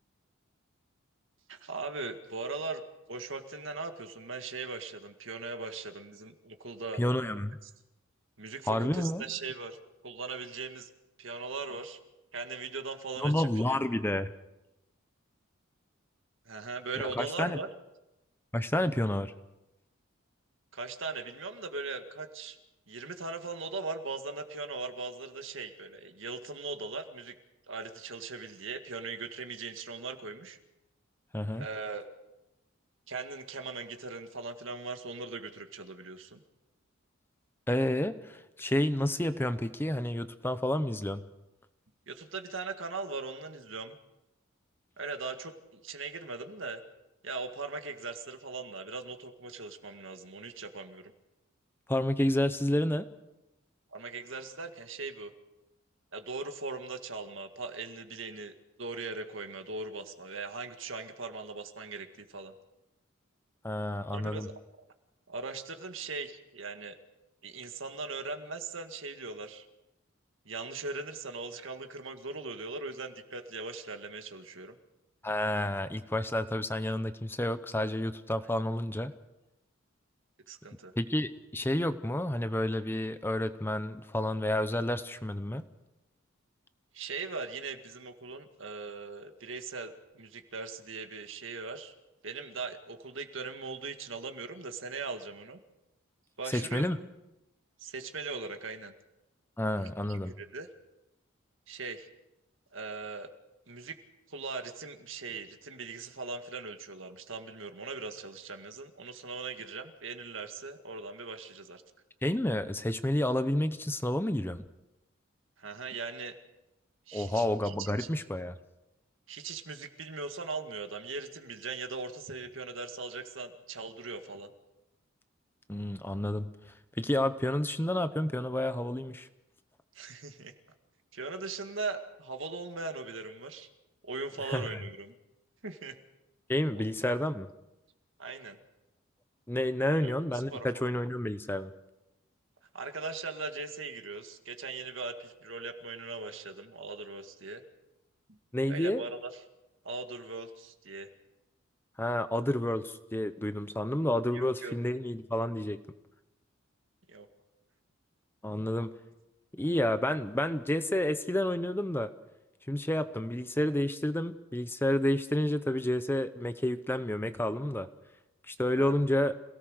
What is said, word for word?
Abi bu aralar boş vaktinde ne yapıyorsun? Ben şeye başladım, piyanoya başladım. Bizim okulda Piyanoya mı? müzik Harbi fakültesinde mi? şey var. Kullanabileceğimiz piyanolar var. Kendi videodan falan açıp Piyanolar bir de. Hı hı, böyle Ya kaç olanlar tane var. kaç tane piyano var? Kaç tane bilmiyorum da böyle kaç yirmi tane falan oda var. Bazılarında piyano var, bazıları da şey böyle yalıtımlı odalar. Müzik aleti çalışabil diye. Piyanoyu götüremeyeceğin için onlar koymuş. Hı hı. Ee, Kendin kemanın, gitarın falan filan varsa onları da götürüp çalabiliyorsun. Ee, şey nasıl yapıyorsun peki? Hani YouTube'dan falan mı izliyorsun? YouTube'da bir tane kanal var, ondan izliyorum. Öyle daha çok içine girmedim de. Ya o parmak egzersizleri falan da biraz not okuma çalışmam lazım. Onu hiç yapamıyorum. Parmak egzersizleri ne? Parmak egzersizi derken şey bu. Ya doğru formda çalma, pa- elini bileğini doğru yere koyma, doğru basma veya hangi tuşa hangi parmağınla basman gerektiği falan. Ha, Onu biraz anladım. araştırdım şey yani bir insandan öğrenmezsen şey diyorlar. Yanlış öğrenirsen o alışkanlığı kırmak zor oluyor diyorlar. O yüzden dikkatli yavaş ilerlemeye çalışıyorum. Ha, ilk başlar tabii sen yanında kimse yok. Sadece YouTube'dan falan olunca. Tık sıkıntı. Peki şey yok mu? Hani böyle bir öğretmen falan veya özel ders düşünmedin mi? Şey var yine bizim okulun e, bireysel müzik dersi diye bir şey var. Benim daha okulda ilk dönemim olduğu için alamıyorum da seneye alacağım onu. Seçmeli mi? Başvuruyorsun seçmeli olarak aynen. Ha, İki anladım. kredi. Şey e, müzik kulağı ritim şey ritim bilgisi falan filan ölçüyorlarmış. Tam bilmiyorum ona biraz çalışacağım yazın. Onun sınavına gireceğim. Beğenirlerse oradan bir başlayacağız artık. Şey mi? Seçmeliyi alabilmek için sınava mı giriyorsun? Haha, yani Oha, hiç o ga- hiç hiç garipmiş baya. hiç hiç müzik bilmiyorsan almıyor adam. Ya ritim bileceksin ya da orta seviye piyano dersi alacaksan çaldırıyor falan. Hmm, anladım. Peki abi piyano dışında ne yapıyorsun? Piyano bayağı havalıymış. Piyano dışında havalı olmayan hobilerim var. Oyun falan oynuyorum. Şey mi? Bilgisayardan mı? Aynen. Ne, ne oynuyorsun? Ben de Spor birkaç oyun falan. oynuyorum bilgisayardan. Arkadaşlarla C S'ye giriyoruz. Geçen yeni bir R P G rol yapma oyununa başladım. Other Worlds diye. Ne Öyle bu diye? aralar. Other Worlds diye. Ha, Other Worlds diye duydum sandım da Other Worlds Yok yok. filmleri miydi falan diyecektim. Yok. Anladım. İyi ya, ben ben C S eskiden oynuyordum da şimdi şey yaptım, bilgisayarı değiştirdim. Bilgisayarı değiştirince tabii C S Mac'e yüklenmiyor. Mac aldım da. İşte öyle olunca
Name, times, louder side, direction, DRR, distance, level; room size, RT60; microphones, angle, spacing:
voice 1, 1.5-2.8 3.1-7.0 8.4-9.8 10.0-10.9 11.2-12.0 12.3-13.8 16.5-17.7 20.7-22.6 22.9-27.3 27.7-30.6 31.6-32.1 33.1-36.4 42.1-44.0 45.0-46.8 47.2-51.1 53.9-55.3 56.1-58.5 58.8-62.5 64.1-64.5 65.3-67.0 67.4-69.7 70.5-74.8 80.5-80.9 86.9-91.9 92.2-95.6 96.4-97.1 97.8-98.9 99.8-100.7 101.7-102.1 102.7-103.3 103.7-104.0 104.3-111.8 115.6-116.3 117.1-118.1 119.3-124.5 129.9-130.5 131.1-133.7 134.0-135.1 135.6-136.0 136.8-137.2 138.2-138.6 139.8-140.9 142.7-147.6 148.3-148.4 148.7-149.4 149.8-151.1 154.3-154.7 157.1-157.3 168.8-169.0, right 4 dB, 70° right, 6 dB, 2.0 m, -39 dB
voice 2, 7.0-7.6 8.7-9.2 13.2-14.3 17.0-17.6 18.5-19.3 31.3-31.6 37.7-41.2 51.9-53.1 63.6-64.5 75.2-79.1 81.0-85.6 96.5-97.0 99.6-100.3 112.2-114.6 117.1-118.6 125.7-126.5 127.0-129.3 134.4-134.8 136.5-137.5 139.5-141.7 148.5-149.0 152.0-155.8 158.4-158.9 159.6-162.1 162.7-167.9 168.5-169.3, left 1 dB, 10° left, 11 dB, 0.8 m, -30 dB
27.0 x 18.0 x 6.5 m, 0.94 s
head